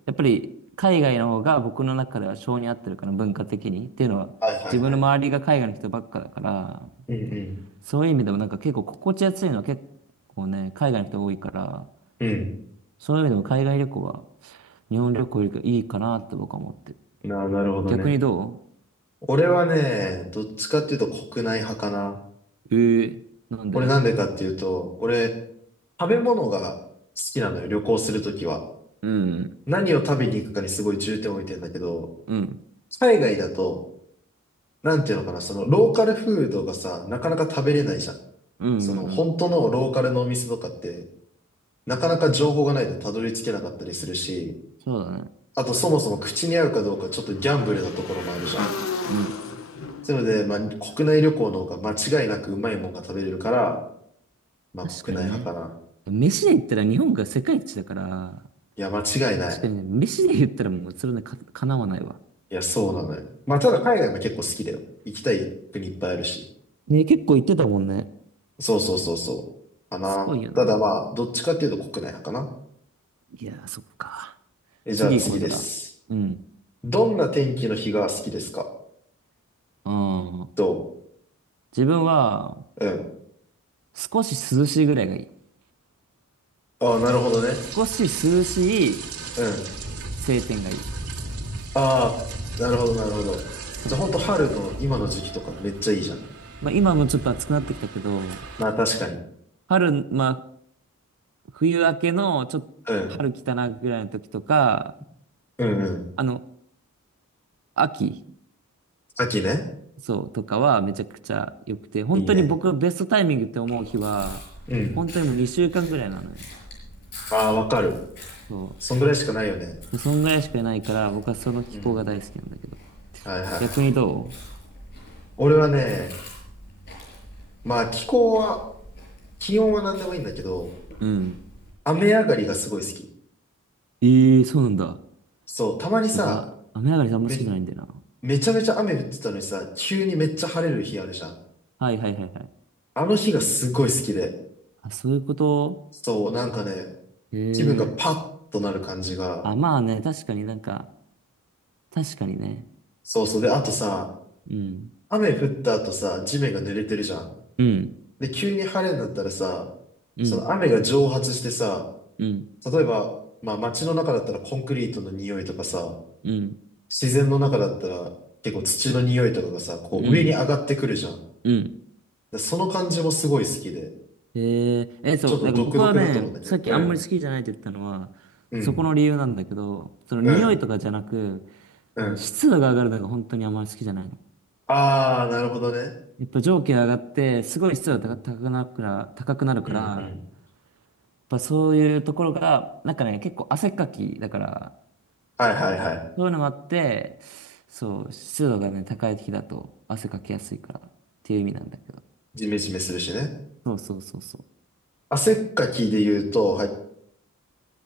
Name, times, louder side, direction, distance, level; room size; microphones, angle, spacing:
voice 1, 0.1-0.4 0.8-4.3 4.7-6.9 7.9-9.8 10.4-11.8 13.0-14.6 14.9-16.9 17.9-18.6 22.7-23.2 23.5-23.9 29.0-29.5 32.3-32.6 38.6-39.2 44.9-45.3 49.1-49.3 54.8-55.5 56.1-58.4 59.6-62.1 66.9-68.0 70.3-70.7 73.4-74.3 75.0-75.6 76.1-76.4 79.9-80.5 81.7-82.5 84.0-85.3 87.7-89.0 90.2-90.8 93.8-94.0 96.6-98.4 99.7-100.4 101.6-102.6 103.2-104.9 106.2-106.4 107.8-108.2 110.1-114.4 115.0-116.4 118.5-118.7 119.9-122.6 123.1-123.3 123.6-124.3 131.0-131.4 134.0-135.0 136.1-136.4 136.8-137.9 141.8-142.5 144.8-145.8 147.3-147.9 149.4-150.8 151.9-152.6 154.5-154.9 157.6-157.9 160.2-160.5 162.2-162.4 166.2-166.5 169.9-170.3 171.4-171.7 174.3-178.1 178.6-181.4 182.0-184.1 186.2-190.1 191.3-194.7 196.2-200.4 201.3-201.7 203.7-204.3, right 5 dB, 70° right, 0.5 m, -23 dB
voice 2, 4.4-5.0 7.1-7.6 12.2-12.5 17.2-18.1 19.3-22.2 23.7-25.3 26.0-26.7 27.2-28.6 29.7-32.1 33.0-33.8 34.8-38.1 38.8-41.0 41.9-44.5 45.5-48.6 50.0-53.8 54.7-55.7 58.8-59.6 62.5-64.8 65.0-65.4 65.7-66.4 68.6-69.4 69.9-70.3 70.5-72.5 74.9-75.9 76.8-78.7 80.6-80.8 82.8-83.0 86.8-87.6 89.4-89.7 91.7-92.1 92.6-93.4 93.9-96.2 98.6-99.2 102.9-103.2 105.6-106.1 109.2-109.6 112.1-112.5 114.7-115.0 117.3-117.9 118.8-119.8 121.7-122.0 123.2-123.8 125.4-126.1 127.6-128.6 129.4-130.7 131.8-133.1 135.5-136.4 137.3-137.4 138.2-141.3 143.0-144.3 146.0-146.9 147.5-148.2 148.5-149.5 153.0-154.1 155.1-157.3 158.2-159.7 160.2-161.9 162.6-163.1 163.4-165.9 166.9-168.1 168.4-171.2 172.3-173.9 175.3-176.9 178.5-178.7 180.2-180.5 182.0-182.2 184.7-185.9 187.9-188.1 189.7-190.2 195.4-196.0 202.3-203.3 205.1-206.7, equal, 10° left, 1.7 m, -23 dB
Motorcycle / Engine, 45.6-51.8, left 3 dB, 65° left, 1.0 m, -34 dB
Rain, 86.8-98.6, right 2 dB, 90° right, 2.2 m, -35 dB
Chewing mastication, 113.7-131.7, left 1 dB, 50° left, 6.3 m, -42 dB
20.5 x 12.5 x 3.1 m
head